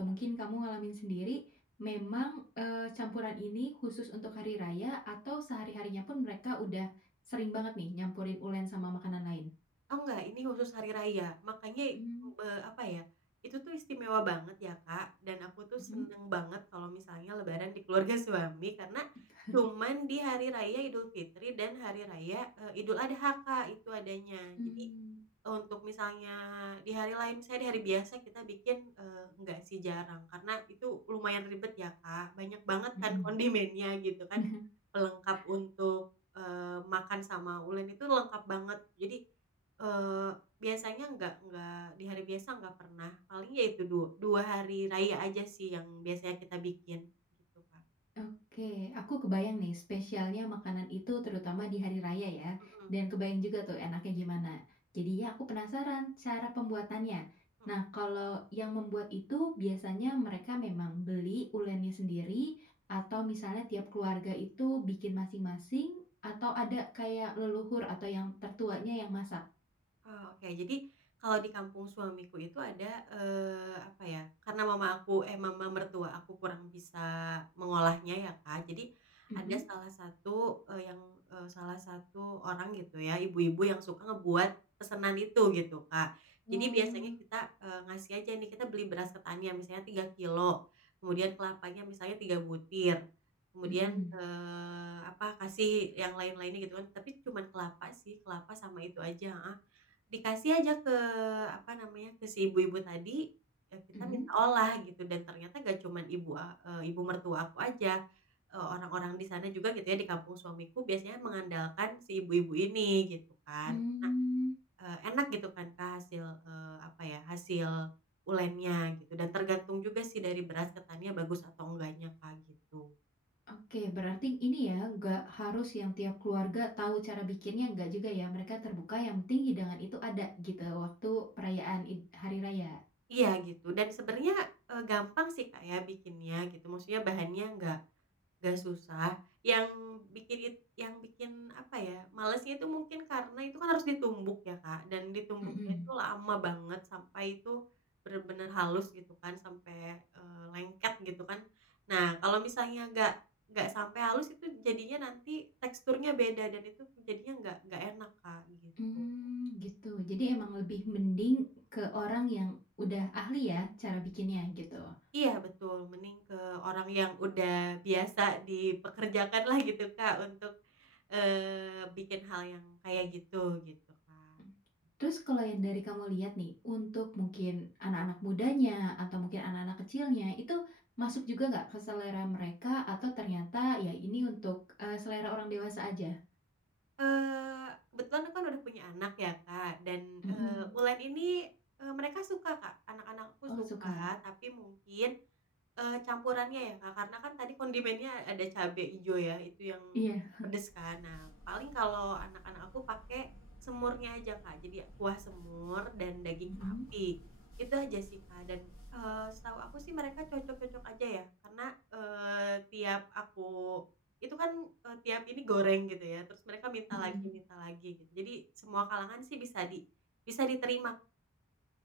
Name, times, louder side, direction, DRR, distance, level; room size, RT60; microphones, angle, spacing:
voice 1, 0.0-1.4 1.8-6.9 7.3-9.5 11.9-12.3 15.9-16.1 19.4-19.5 24.6-25.2 33.0-33.4 34.4-34.6 48.2-48.3 48.6-54.6 54.9-57.2 57.6-69.4 79.3-79.6 86.5-87.1 93.6-94.1 103.9-104.3 113.6-114.5 123.5-132.8 145.4-145.9 158.8-161.4 161.7-164.9 174.4-174.5 175.0-186.2 190.2-190.7 193.5-194.1 199.9-200.5 206.5-206.8 216.9-217.3, equal, 45° left, -2 dB, 1.5 m, -37 dB
voice 2, 9.9-11.9 12.2-13.0 13.5-19.1 19.5-24.9 25.4-34.4 34.9-36.0 36.3-39.2 39.8-40.3 40.6-47.1 52.7-52.9 70.0-70.8 71.2-78.9 79.4-84.5 84.8-86.1 86.5-90.6 91.0-93.0 93.5-96.9 97.3-99.6 100.1-103.3 104.0-108.0 108.5-113.2 113.5-113.8 114.8-117.9 118.3-122.4 122.7-122.9 133.1-137.8 138.4-139.2 139.4-140.5 140.8-147.6 148.1-151.4 151.9-153.1 153.5-155.4 155.9-156.7 157.1-158.7 165.1-170.5 171.1-173.7 174.1-174.4 187.0-191.5 191.8-194.2 194.4-195.1 195.8-200.0 200.4-203.3 203.7-207.1 207.7-208.0 208.3-210.4 210.8-213.8 214.3-219.8 220.3-220.9, right 4 dB, 80° right, 8 dB, 0.6 m, -36 dB
sound 1, 200.6-211.1, equal, 85° left, 1.2 m, -54 dB
3.9 x 2.9 x 2.6 m, 0.31 s
head